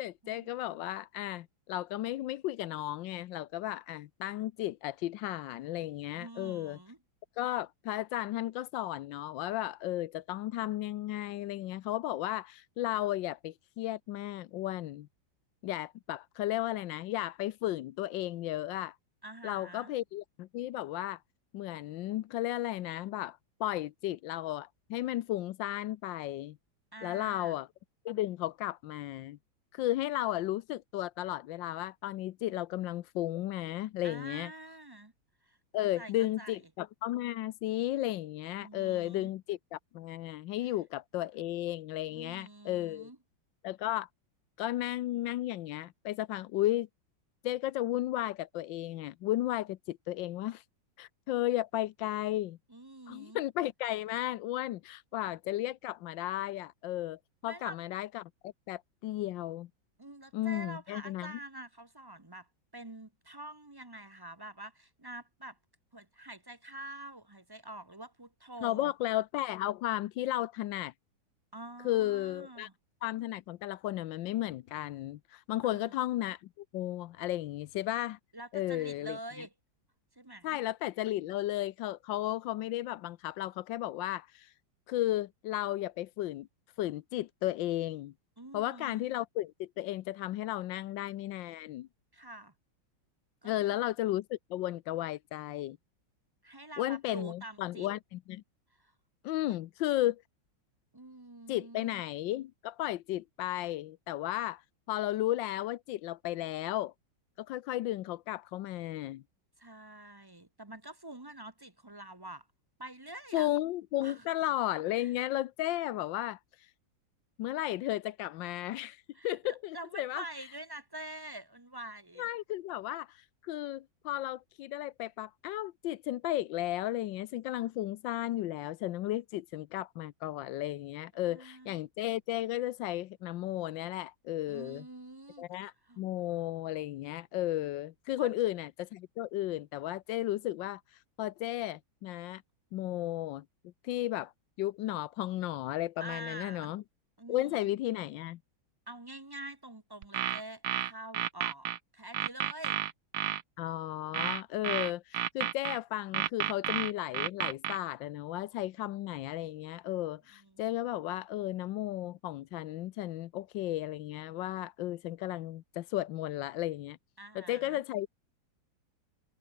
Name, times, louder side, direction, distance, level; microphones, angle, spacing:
voice 1, 0.0-6.8 7.4-15.1 15.6-19.0 19.4-21.2 21.5-26.6 27.0-27.7 28.0-29.4 29.7-34.5 35.7-43.1 43.6-44.1 44.6-46.9 47.4-50.6 51.0-52.6 53.1-59.7 60.3-61.4 68.6-70.9 71.8-72.7 73.0-78.2 78.5-79.2 80.4-84.5 84.9-86.5 86.8-88.1 88.5-91.9 93.4-95.8 96.8-98.4 99.2-100.2 101.5-106.9 107.4-109.2 113.3-116.7 117.4-120.2 122.2-134.8 135.4-142.4 142.7-143.4 143.8-144.3 144.6-146.8 147.3-148.4 153.6-167.0 167.3-168.1, left 15 dB, 75° left, 1.3 m, -34 dB
voice 2, 6.1-7.0 19.2-19.9 26.9-27.6 34.0-35.1 35.4-36.6 38.6-39.3 40.6-40.7 42.1-43.2 52.7-53.4 57.4-57.8 60.0-62.5 62.7-65.6 65.9-68.9 71.5-72.7 75.6-75.9 78.3-79.5 80.1-80.6 88.4-89.0 92.1-92.5 93.4-93.9 96.4-97.9 98.8-98.9 99.5-99.6 100.9-102.0 109.6-112.5 112.8-113.5 114.0-114.3 114.9-115.1 119.2-122.3 131.1-131.8 134.5-135.4 135.9-136.0 138.2-138.3 146.0-146.7 147.2-147.7 148.9-151.7 151.9-152.8 160.3-160.6 167.2-167.8, right 1 dB, 15° right, 0.8 m, -46 dB
sound 1, 150.0-151.8 152.1-153.4 154.1-155.8 156.1-157.8, right 11 dB, 75° right, 1.8 m, -31 dB
omnidirectional pair, 2.2 m